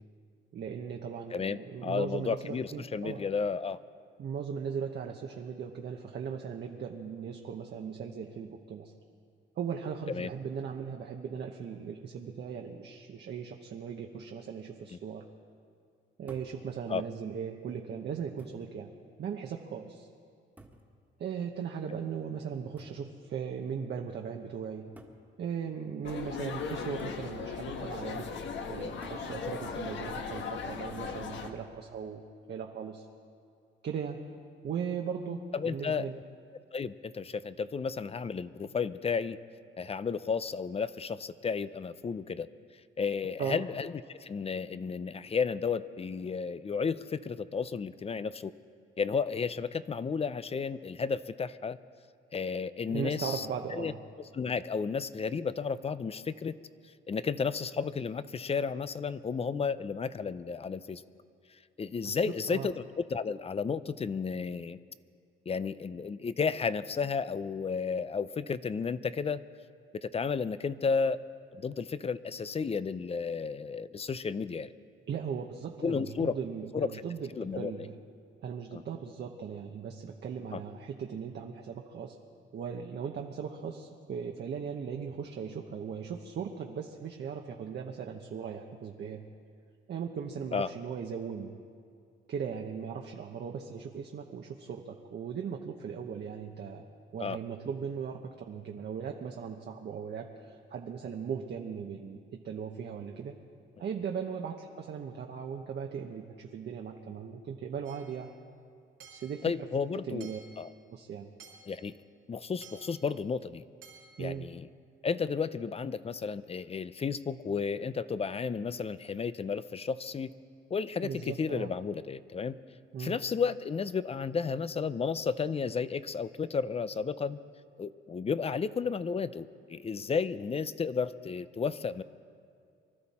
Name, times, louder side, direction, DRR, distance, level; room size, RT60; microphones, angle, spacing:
voice 1, 0.5-3.2 4.2-8.9 9.6-15.3 16.2-18.9 19.2-20.1 21.2-24.9 25.4-32.2 32.5-33.1 33.8-34.2 34.6-36.2 43.4-43.6 52.9-54.0 62.0-62.7 75.1-77.9 78.4-82.2 82.5-89.3 89.9-91.5 92.3-96.8 97.1-103.4 103.8-108.3 109.1-109.7 110.0-110.4 110.9-111.3 114.2-114.5 121.0-121.7 122.9-123.2, right 7 dB, 60° right, 2 dB, 1.0 m, -38 dB
voice 2, 1.3-3.8 10.1-10.3 16.9-17.0 35.5-36.0 36.7-39.4 39.8-42.5 43.0-48.5 49.0-51.8 52.3-53.5 53.7-53.9 54.3-56.5 57.1-61.0 61.8-62.8 63.1-64.8 65.5-69.4 69.9-71.2 71.6-74.7 75.8-76.4 76.7-77.0 77.3-77.7 78.7-78.8 80.5-80.6 90.5-90.7 97.2-97.4 109.4-110.3 110.6-110.7 111.7-111.9 112.3-113.6 114.2-114.7 115.0-120.3 120.7-122.6 123.0-127.4 127.8-132.0, left 5 dB, 30° left, 15 dB, 0.5 m, -32 dB
sound 1, 16.3-16.6 17.6-17.7 18.4-18.8 20.6-20.9 22.8-23.1 24.1-24.2 25.0-25.3 27.0-27.3 29.0-29.3 30.9-31.3, right 1 dB, 10° right, 1.6 m, -53 dB
sound 2, 26.0-31.5, left 5 dB, 70° left, 1.4 m, -38 dB
Hammer / Chink clink, 107.8-108.2 109.0-109.4 110.2-110.6 111.4-111.8 112.6-113.0 113.8-114.2, right 5 dB, 80° right, 2.9 m, -53 dB
24.5 x 12.5 x 4.3 m, 2.3 s
cardioid pair, 90°, 20 cm